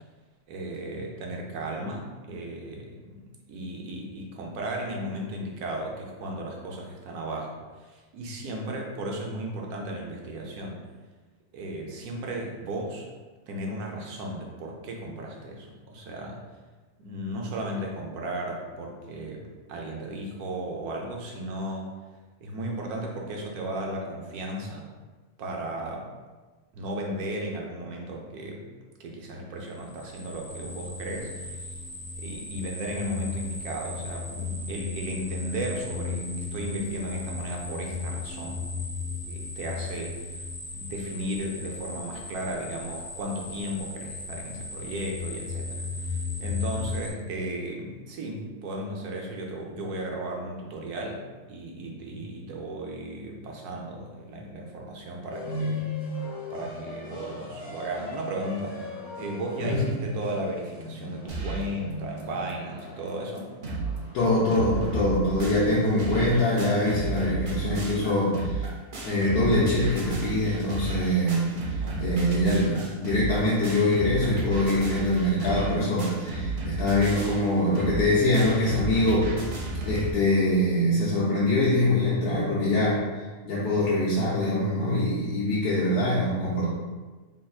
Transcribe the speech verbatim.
eh, tener calma eh, y, y- y comprar en el momento indicado, que es cuando las cosas están abajo. Y siempre, por eso es muy importante la investigación, eh, siempre vos tener una razón de por qué compraste eso. O sea, no solamente comprar porque alguien te dijo o algo, sino es muy importante porque eso te va a dar la confianza para no vender en algún momento que, que quizás el precio no está haciendo lo que vos crees y, y vender en el momento indicado. O sea, el, el entender sobre estoy invirtiendo en esta moneda por esta razón eh, te hace definir de forma más clara, digamos, cuánto tiempo querés estar en ese proyecto y etcétera. Entonces, eh, sí, podemos hacer eso. Yo, te- yo voy a grabar un tutorial y, y- y te voy pasando la, la información para que, para que vos lo hagas. Una pregunta, eh, ¿vos ya hiciste toda la verificación de tu cuenta en Binance y todo eso? Todo, todo, todo, todo. Ya tengo mi cuenta, ya hice la verificación, incluso eh, doble cheque que te pide, entonces eh, ya directamente yo ingreso y puedo ir viendo el mercado. Por eso estaba viendo como lo que te decía, ¿no? Que ese amigo este, se sorprendió y dije voy a entrar porque ya, ya puedo revisar, digamos, ¿no? Y, y vi que de verdad era un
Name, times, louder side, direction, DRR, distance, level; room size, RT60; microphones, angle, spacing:
voice 1, 0.5-3.2 3.5-10.8 11.5-13.0 13.5-16.4 17.0-21.9 22.4-24.9 25.4-26.1 26.7-28.7 29.0-31.7 32.2-38.6 39.3-40.2 40.8-55.9 56.5-58.9 59.1-63.5 71.8-72.3, right 1 dB, 80° right, 0 dB, 1.2 m, -35 dB
glowing hieroglyphics, 29.7-47.1, left 3 dB, 40° left, 1.4 m, -35 dB
sound 1, 55.3-65.5, left 1 dB, 65° left, 1.6 m, -38 dB
voice 2, 59.6-59.9 64.1-68.7 69.0-71.4 72.0-79.3 79.8-86.7, left 1 dB, 85° left, -8 dB, 1.3 m, -24 dB
sound 2, 61.3-61.8 62.2-62.3 62.5-62.6 63.1-63.2 63.4-64.0 64.3-80.1, right 2 dB, 60° right, 0.5 m, -33 dB
4.4 x 3.4 x 2.3 m, 1.3 s
omnidirectional pair, 1.6 m